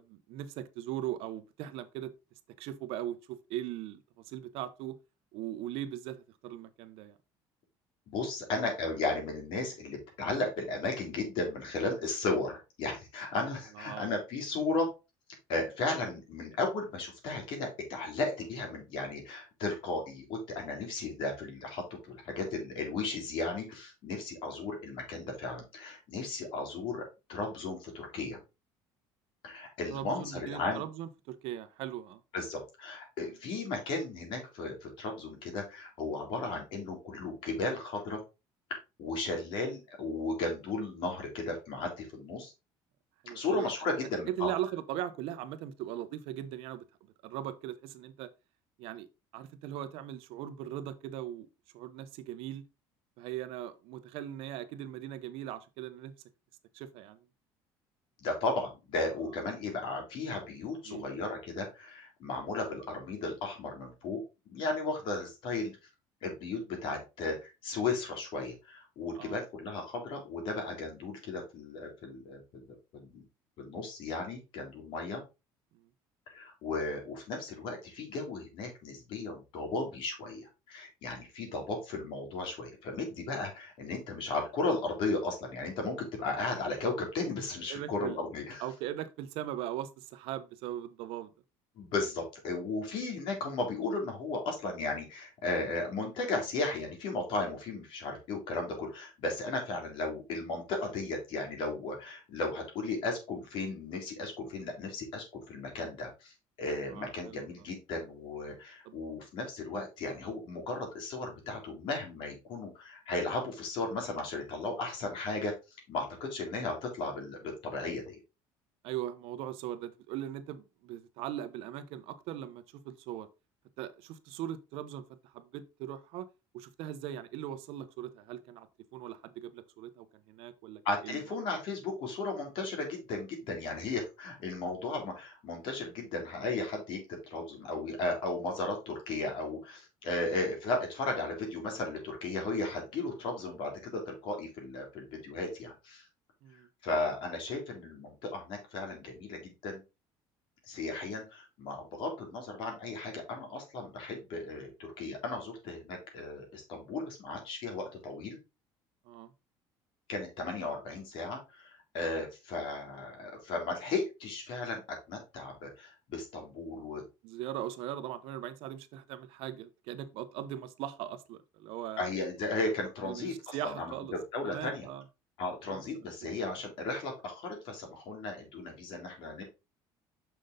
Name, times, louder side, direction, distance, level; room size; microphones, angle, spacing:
voice 1, 0.0-2.1 2.6-5.0 5.3-7.2 13.7-14.1 29.9-32.2 43.2-43.7 44.3-46.8 47.2-48.3 48.8-49.1 49.3-51.5 51.7-52.6 53.2-56.1 56.7-57.2 60.8-61.1 69.2-69.4 87.7-88.2 88.6-91.3 106.9-107.5 108.8-109.0 118.8-123.3 123.8-126.3 126.5-128.7 128.9-131.2 146.4-146.7 159.1-159.3 167.2-172.0 173.0-174.1 174.4-175.0 175.7-175.8 176.2-176.3, right 12 dB, 75° right, 1.0 m, -39 dB
voice 2, 8.1-12.5 12.8-14.9 15.5-28.4 29.4-30.8 32.3-38.2 39.0-42.5 43.3-44.5 58.2-65.7 66.2-72.6 72.9-73.2 73.6-75.2 76.3-88.6 91.8-115.5 115.9-118.2 130.8-137.0 137.3-146.0 146.8-149.8 150.7-158.4 160.1-167.0 172.0-174.9 175.4-179.4, left 3 dB, 60° left, 3.9 m, -35 dB
6.7 x 6.1 x 3.8 m
cardioid pair, 150°, 10 cm